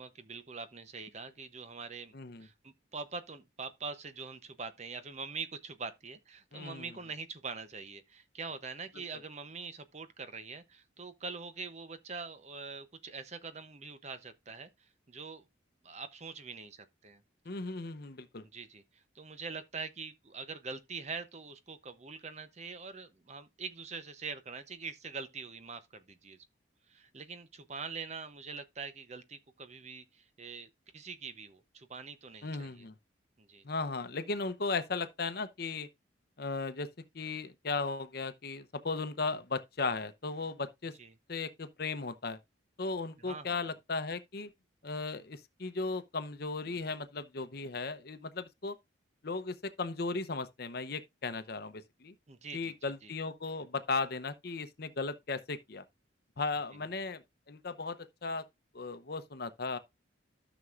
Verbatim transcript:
कि बिल्कुल आपने सही कहा कि जो हमारे हुँ, हुँ। पापा तो पापा से जो हम छुपाते हैं या फिर मम्मी कुछ छुपाती है, तो हुँ, मम्मी को हुँ। नहीं छुपाना चाहिए। क्या होता है ना कि बिल्कुल। अगर मम्मी सपोर्ट कर रही है, तो कल हो के वो बच्चा अ, कुछ ऐसा कदम भी उठा सकता है, जो आप सोच भी नहीं सकते हैं। हुँ, हुँ, हुँ, हुँ, बिल्कुल। जी, जी। तो मुझे लगता है कि अगर गलती है तो उसको कबूल करना चाहिए और हम एक-दूसरे से शेयर करना चाहिए कि इससे गलती हो गई, माफ़ कर दीजिए इसको। लेकिन छुपा लेना मुझे लगता है कि गलती को कभी भी ए, किसी की भी हो, छुपानी तो नहीं हुँ, हुँ, चाहिए। हुँ। जी। हाँ, हाँ, लेकिन उनको ऐसा लगता है ना कि अ, जैसे कि क्या हो गया कि सपोज़ उनका बच्चा है, तो वो बच्चे जी। से एक प्रेम होता है। तो उनको हाँ, क्या हाँ। लगता है कि अ, इसकी जो कमज़ोरी है मतलब जो भी है इ मतलब इसको लोग इसे कमज़ोरी समझते हैं, मैं ये कहना चाह रहा हूँ बेसिकली जी, कि जी, जी, जी। गलतियों को बता देना कि इसने गलत कैसे किया। हाँ, जी। मैंने इनका बहुत अच्छा अ, वो सुना था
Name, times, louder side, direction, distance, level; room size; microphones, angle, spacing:
voice 1, 0.0-14.7 15.1-15.4 15.8-17.2 18.5-26.4 26.9-32.9 33.4-33.6 41.0-41.1 43.2-43.7 52.3-52.7 53.0-53.1, right 4 dB, 35° right, 0.7 m, -44 dB
voice 2, 2.1-2.5 6.5-6.9 17.5-18.4 32.4-32.9 33.6-35.9 36.4-36.9 37.1-40.9 41.3-42.4 42.8-44.5 44.8-48.8 49.2-52.1 52.5-55.8 56.4-58.4 58.7-59.8, left 3 dB, 50° left, 0.8 m, -36 dB
13.0 x 6.1 x 2.5 m
head